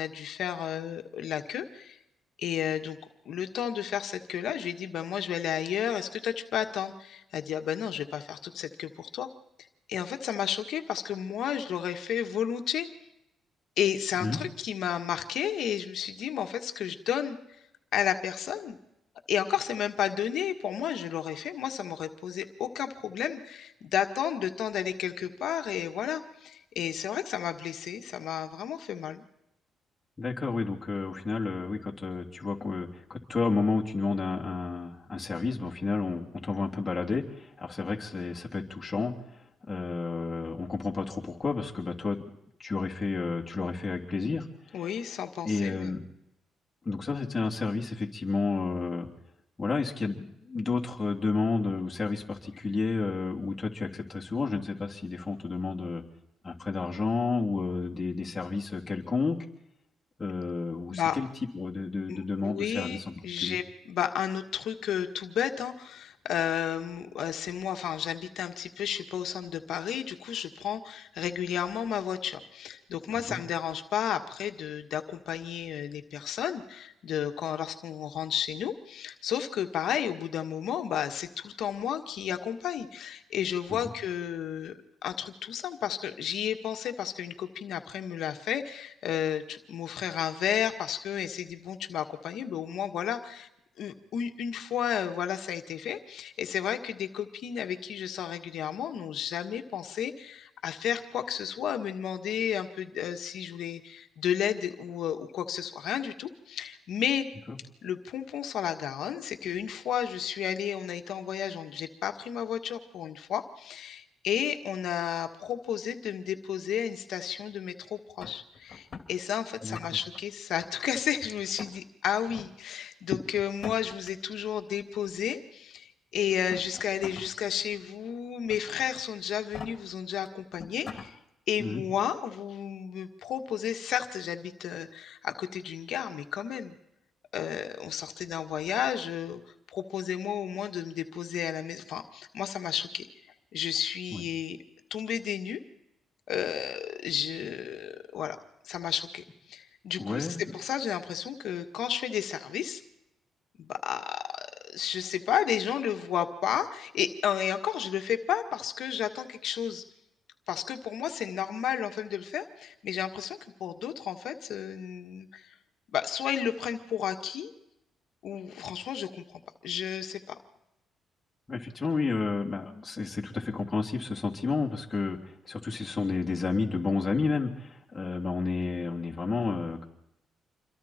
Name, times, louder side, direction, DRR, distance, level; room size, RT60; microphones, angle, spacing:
voice 1, 0.0-2.0 2.4-3.0 3.3-9.3 9.9-12.9 13.8-17.4 17.9-18.8 19.3-29.2 44.7-45.9 60.9-61.2 62.1-84.7 85.0-93.5 93.8-107.3 107.8-131.2 131.5-136.8 137.3-139.4 139.7-143.1 143.5-144.6 144.9-145.6 146.3-148.4 148.6-152.8 153.6-159.8 160.5-165.5 165.9-167.5 168.2-170.4, left 9 dB, 75° left, 6 dB, 1.8 m, -32 dB
voice 2, 30.2-39.1 39.7-42.2 42.6-44.9 45.4-46.0 46.8-49.1 49.6-56.0 56.4-59.4 60.2-61.3 61.5-63.0 63.4-63.6 73.3-73.4 83.7-83.9 107.5-107.6 119.6-119.8 131.6-131.8 144.1-144.2 150.0-150.4 171.5-179.9, left 4 dB, 25° left, -2 dB, 3.3 m, -31 dB
sound 1, 118.2-119.1 119.6-120.2 120.6-121.2 121.6-121.7 122.2-122.5 123.5-124.1 125.2-125.3 126.3-127.3 127.7-127.8 128.5-128.9 129.4-129.7 130.3-130.4 130.6-131.1, left 6 dB, 50° left, 2.7 m, -42 dB
27.5 x 23.0 x 4.5 m, 0.86 s
cardioid pair, 90°, 0 cm